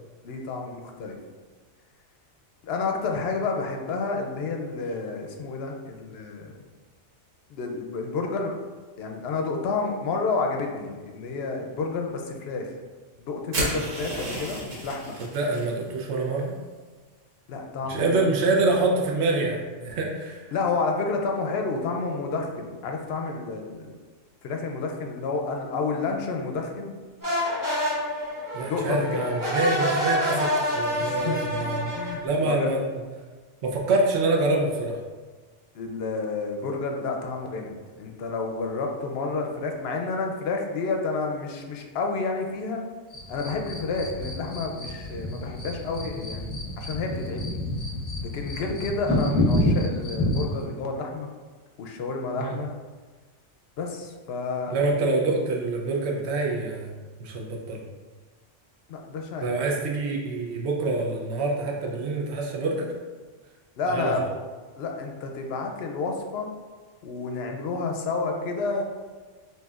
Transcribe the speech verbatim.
ليه طعم مختلف. انا اكتر حاجه بقى بحبها اللي هي اسمه ايه ده البرجر. يعني انا دقتها مره وعجبتني اللي هي البرجر بس فراخ. دقت برجر فراخ قبل كده لحمه. لا انا ما دقتوش ولا مره. لا طعم مش قادر مش قادر احط في دماغي يعني. لا هو على فكره طعمه حلو وطعمه مدخن. عارف طعم الفراخ المدخن اللي هو او اللانشون المدخن. لا ما ما فكرتش ان انا اجربه بصراحه. البرجر لا طعمه جامد. انت لو جربت مره الفراخ، مع ان انا الفراخ ديت انا مش مش قوي يعني فيها. انا بحب الفراخ لان اللحمه مش ما بحبهاش قوي يعني عشان هي بتتعبني. لكن غير كده انا من عشاق البرجر اللي هو اللحمه والشاورما لحمه بس. ف لو انت لو دقت البرجر بتاعي مش هتبطله. لا ده شاي. لو عايز تيجي بكره ولا النهارده حتى بالليل نتعشى برجر. لا انا لا انت تبعت لي الوصفه ونعملوها سوا كده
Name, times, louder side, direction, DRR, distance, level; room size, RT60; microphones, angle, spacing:
voice 1, 0.2-1.2 2.6-6.5 7.5-8.6 9.0-12.7 13.2-15.2 17.5-18.3 20.5-23.9 24.4-26.9 28.6-29.2 31.0-32.7 35.7-42.8 43.3-47.6 48.2-51.3 51.8-52.7 53.8-54.7 58.9-59.5 63.8-64.3 64.8-66.5 67.0-68.8, left 4 dB, 65° left, 3 dB, 0.8 m, -30 dB
sound 1, 13.5-15.7, right 1 dB, 85° right, 1.6 m, -31 dB
voice 2, 15.2-16.6 17.9-20.5 28.5-32.0 32.2-32.8 33.6-35.0 52.4-52.5 54.7-56.9 57.2-57.8 59.4-62.9 63.9-64.1, right 2 dB, 65° right, -1 dB, 0.9 m, -26 dB
sound 2, 27.2-32.3, equal, 15° right, 1.3 m, -27 dB
sound 3, 43.1-50.6, left 1 dB, 20° left, 0.6 m, -28 dB
6.1 x 2.7 x 2.4 m, 1.4 s
omnidirectional pair, 1.3 m